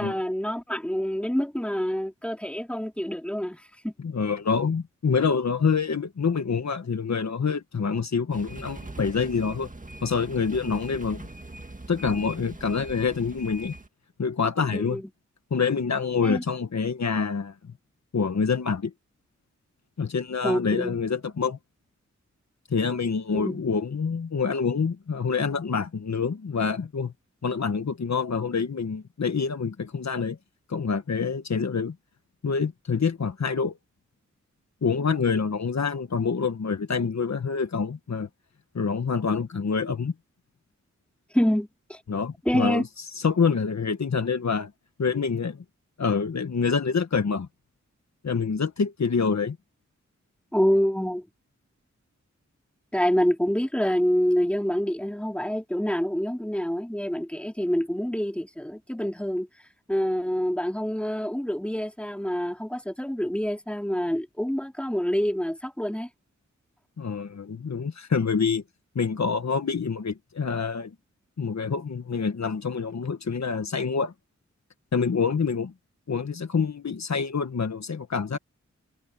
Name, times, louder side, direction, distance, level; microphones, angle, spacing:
voice 1, 0.0-3.9 14.7-15.1 16.2-16.4 20.4-21.0 23.3-23.7 41.3-42.0 42.4-42.8 50.5-51.2 52.9-59.5 59.9-66.1, equal, 5° left, 3.2 m, -26 dB
voice 2, 4.0-9.7 10.0-11.2 11.9-13.7 14.2-15.0 15.5-17.7 18.1-18.9 20.0-21.6 22.7-27.1 27.4-30.4 30.7-32.0 32.4-33.8 34.8-38.3 38.8-40.1 42.1-42.8 43.2-44.7 45.0-45.6 46.0-47.5 48.2-49.6 67.0-68.6 69.0-70.9 71.4-74.1 74.9-75.7 76.1-78.4, left 5 dB, 65° left, 1.6 m, -26 dB
sound 1, 8.3-13.9, right 2 dB, 25° right, 1.9 m, -41 dB
cardioid pair, 55°, 29 cm